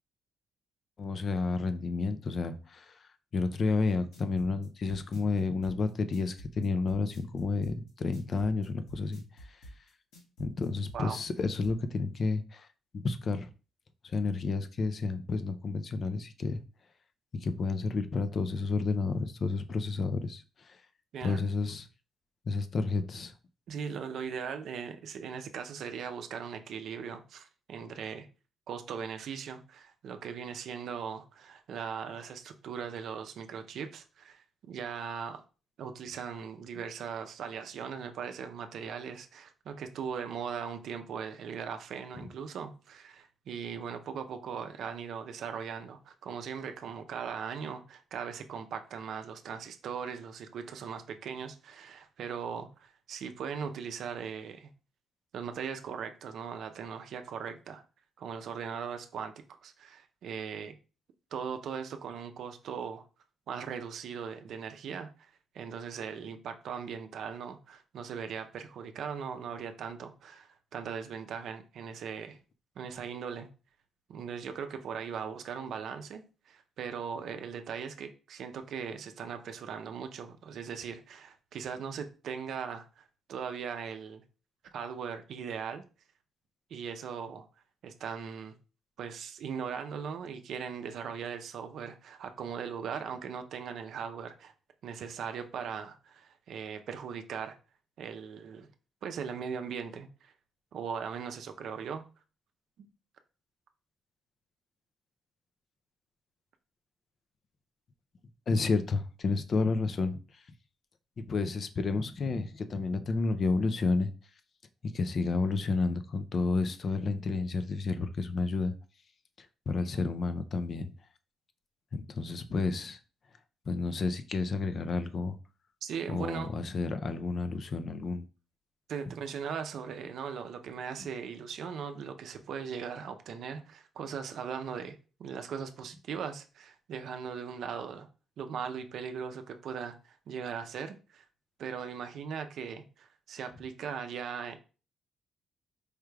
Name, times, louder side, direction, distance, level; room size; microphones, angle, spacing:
voice 1, 1.0-2.9 3.3-9.2 10.4-12.7 12.9-13.5 14.1-16.6 17.3-20.4 21.2-21.9 22.5-23.3 108.5-110.2 111.2-114.1 114.9-118.7 119.7-120.9 121.9-123.0 123.7-125.4 126.1-128.2, left 4 dB, 40° left, 0.4 m, -31 dB
sound 1, 3.9-11.8, equal, 80° left, 1.6 m, -49 dB
voice 2, 23.7-28.3 28.7-35.4 35.8-54.7 55.3-57.8 58.2-59.3 59.6-60.8 61.3-63.0 63.5-65.1 65.5-72.4 72.8-73.5 74.1-84.2 84.7-85.8 86.7-87.4 87.8-88.6 89.0-94.5 94.8-97.6 98.0-98.7 99.0-100.3 100.7-102.1 102.8-102.9 125.8-126.5 128.9-138.1 138.4-141.2 141.6-144.6, right 7 dB, 65° right, 0.5 m, -39 dB
4.8 x 3.2 x 2.3 m
cardioid pair, 130°, 0 cm